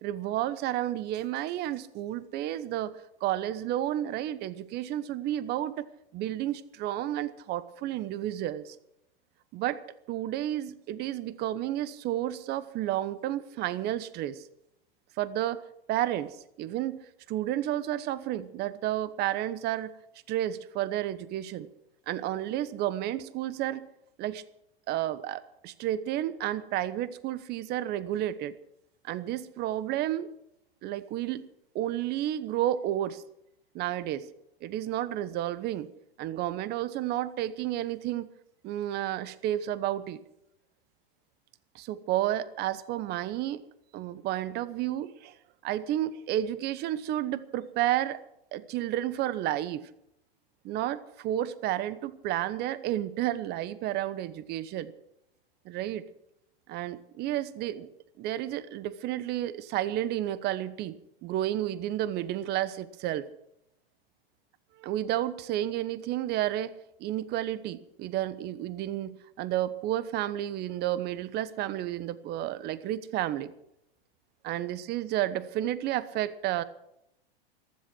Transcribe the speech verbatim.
revolves around E M I and school pays, the college loan, right? Education should be about building strong and thoughtful individuals. But today is it is becoming a source of long-term final stress for the parents. Even students also are suffering that the parents are stressed for their education, and unless government schools are like uh, strengthened and private school fees are regulated, and this problem like will only grow worse nowadays. It is not resolving, and government also not taking anything mm, uh, steps about it. So per, as per my uh, point of view, I think education should prepare uh, children for life, not force parent to plan their entire life around education, right? And yes, they, there is a definitely silent inequality growing within the middle class itself. Without saying anything, there are a inequality within within uh, the poor family, within the middle class family, within the uh, like rich family, and this is uh, definitely affect uh,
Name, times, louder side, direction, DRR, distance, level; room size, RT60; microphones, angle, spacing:
voice 1, 0.0-2.9 3.2-5.9 6.1-8.8 9.5-9.8 10.1-14.5 15.2-15.6 15.9-17.0 17.3-19.9 20.3-21.7 22.1-23.9 24.2-24.4 24.9-28.5 29.0-30.3 30.8-31.5 31.7-33.2 33.7-34.3 34.6-35.9 36.2-38.3 38.6-40.2 41.7-43.6 43.9-45.4 45.6-48.2 48.5-49.9 50.6-54.9 55.6-56.0 56.7-57.9 58.2-61.0 61.2-63.2 64.8-66.7 67.0-73.5 74.4-76.6, right 13 dB, 35° right, 16 dB, 1.1 m, -31 dB
15.0 x 14.0 x 6.2 m, 0.78 s
hypercardioid pair, 135°, 30 cm